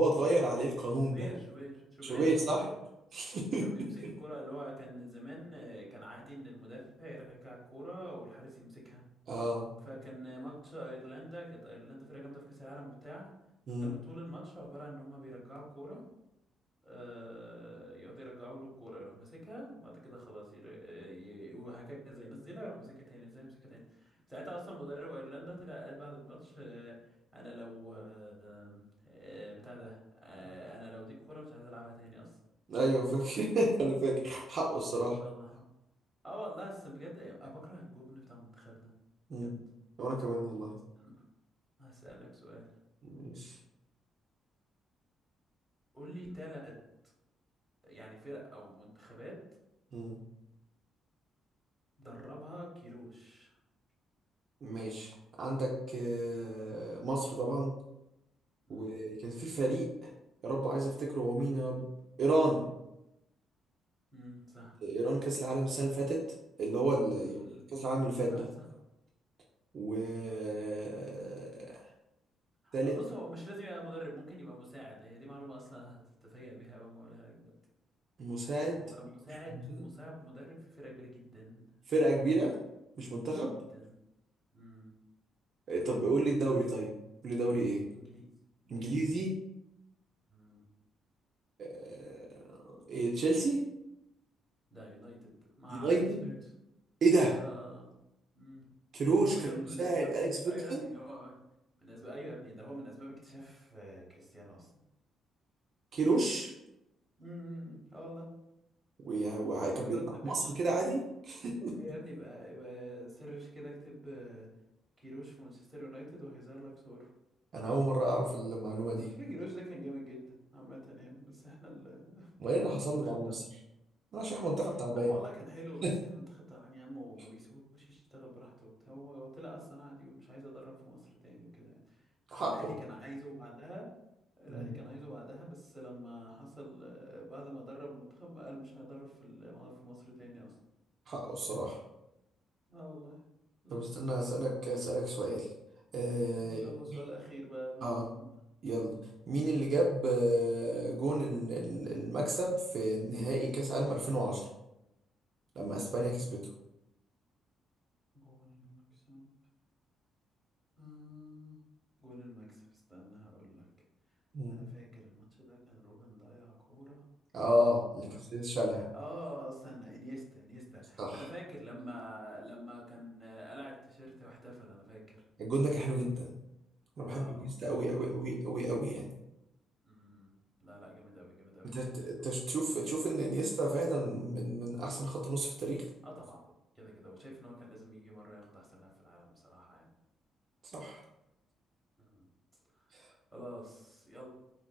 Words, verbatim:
هو اتغير عليه القانون ده. شوبير شوبير شوبير شوبير صح؟ اه شوبير بيمسك الكرة، اللي هو كان زمان آه، كان عادي ان المدافع يرجع الكورة والحارس يمسكها. اه. فكان ماتش ايرلندا، كانت ايرلندا فرقة جامدة في كأس العالم وبتاع، كانوا امم. طول الماتش عبارة عن ان هما بيرجعوا الكورة، آه، يقعدوا يرجعوا له الكورة يروح ماسكها، وبعد كده خلاص ير- ي- وهكذا ينزلها يروح ماسكها تاني، ينزلها يمسكها تاني. ساعتها اصلا مدرب ايرلندا طلع قال بعد الماتش آه، انا لو آه، آه، بتاع ده آه، انا لو دي الكورة مش عايز العبها تاني اصلا. ايوه فاكر. انا فاكر حقه ما شاء الصراحه. الله. اه والله، بس بجد انا بكره الجبن بتاع منتخبنا بجد. امم. وانا كمان والله. استنى، هسألك سؤال. ماشي. قول لي تلات يعني فرق او منتخبات امم. دربها كيروش. ماشي، عندك آه، مصر طبعا. مم. وكان في فريق، يا رب عايز افتكره هو مين يا رب. ايران. مم، صح. ايران كاس العالم السنه اللي فاتت، اللي هو ال- مم. كاس العالم اللي فات صح ده. صح. و تالت. بص، هو مش لازم يبقى مدرب، ممكن يبقى مساعد، هي دي معلومة أصلا هتتفاجأ بيها أول ما أقولها لك دلوقتي. مساعد. هو مساعد مساعد مدرب في فرقة كبيرة جدا فرقه كبيره، مش منتخب. جدا. مم. إيه، طب قول لي الدوري، طيب قول لي دوري ايه. إنجليزي. انجليزي. مم. آه، ايه، تشيلسي. ده يونايتد مع أليكس يونايتد. فيرجسون. ايه اه ده. اه اه. مم. كروش كان مساعد بالنسبة اليكس أيوة يا ابني، فيكسون. هو بالنسبة أيوة يا ابني، ده هو من أسباب اكتشاف آه، كريستيانو أصلا. كيروش. امم اه والله. ويا- وكان هو بيلعب في ب- مصر كده عادي. يا ابني بقى يبقى سيرش كده، اكتب آه، كيروش في مانشستر يونايتد وهيظهر لك صور. انا اول مره اعرف المعلومه على دي. فكرة كيروش ده كان جامد جدا عامة يعني، بس احنا اللي وايه اللي حصل له مع دماغنا. مصر؟ عشان احنا منتخب لا تعبان. والله كان حلو، بس احنا منتخب تعبان يا عم، وما بيسيبوش يشتغل براحته وبتاع. هو هو طلع اصلا قعد يقول مش عايز ادرب في مصر تاني وكده يعني. الاهلي حقه. كان عايزه بعدها. الاهلي مم. كان عايزه بعدها، بس لما حصل آه، بعد ما درب المنتخب قال مش هيدرب في ال- في مصر تاني اصلا. حقه الصراحه. اه والله. طب بس استنى اسالك اسالك سؤال. اه. يلا سؤال اخير بقى قبل ما آه. يلا. مين اللي جاب آه، جون ال- ال- المكسب في نهائي كاس عالم ألفين وعشرة لما اسبانيا كسبته؟ جول المكسب. آه. جول المكسب، استنى هقول لك. انا مم. فاكر الماتش ده كان روبن ضيع كورة. اه، اللي كان شالها. اه استنى، انيستا انيستا. انا صح. فاكر لما لما كان قلع التيشيرت واحتفل، انا فاكر. الجون ده كان حلو جدا. انا بحب اه انيستا قوي قوي قوي قوي قوي يعني. مم. لا لا، جامد اوي جامد اوي. انت انت تشوف تشوف ان انيستا فعلا من من احسن خط نص في التاريخ. اه طبعا، كده كده، وشايف ان هو كان لازم يجي مرة ياخد احسن لاعب في العالم بصراحة يعني. صح. مم. خلاص يلا.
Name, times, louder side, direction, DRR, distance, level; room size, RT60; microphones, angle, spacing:
voice 1, 0.0-1.2 2.0-2.6 3.1-4.1 9.3-9.7 13.7-14.0 32.7-35.2 39.3-39.6 40.0-40.7 43.0-43.5 49.9-50.2 54.6-55.1 55.4-57.7 58.7-60.1 60.4-61.9 62.2-62.7 64.8-66.2 66.6-67.4 67.7-68.5 69.7-71.7 72.7-73.0 78.2-78.8 79.5-79.6 81.9-82.5 83.0-83.5 85.7-86.9 87.2-87.8 88.7-89.3 91.6-92.6 92.9-93.7 95.7-96.2 97.0-97.4 98.9-100.8 105.9-106.5 109.0-110.0 110.2-111.8 117.5-119.1 122.4-123.4 124.1-125.1 125.8-125.9 132.3-132.7 134.5-134.7 141.1-141.8 143.7-145.5 145.9-146.6 147.8-148.0 148.6-148.9 149.3-154.4 155.6-156.5 164.3-164.6 167.3-168.9 171.0-171.2 175.4-176.3 177.0-179.1 181.6-185.8 190.7-191.0, right 2 dB, 55° right, -1 dB, 0.5 m, -32 dB
voice 2, 1.0-2.7 3.6-9.0 9.8-13.3 13.8-16.0 16.8-32.3 35.2-35.6 36.2-38.9 39.3-39.5 40.9-41.1 41.8-42.7 45.9-46.8 47.8-49.4 52.0-53.5 58.7-59.0 64.1-64.8 67.2-67.7 68.3-68.7 72.6-77.5 78.8-81.7 83.5-83.9 84.5-84.9 87.9-88.3 88.6-89.0 90.3-90.6 94.7-96.4 97.3-97.9 98.3-98.6 99.3-100.2 100.4-101.3 101.8-104.7 107.2-108.3 109.8-110.9 111.8-114.5 115.0-117.1 119.0-122.3 122.9-123.4 124.9-132.1 132.4-133.9 134.4-140.5 142.7-143.2 143.6-143.9 146.4-148.3 158.1-159.3 160.8-161.6 162.0-163.7 164.5-167.0 168.0-168.2 168.5-175.2 177.1-178.2 179.8-180.3 180.6-181.9 186.0-186.4 186.7-189.9 192.0-192.2 193.0-194.3, equal, 10° right, -3 dB, 1.1 m, -47 dB
3.9 x 2.4 x 2.2 m, 0.88 s
cardioid pair, 90°, 0 cm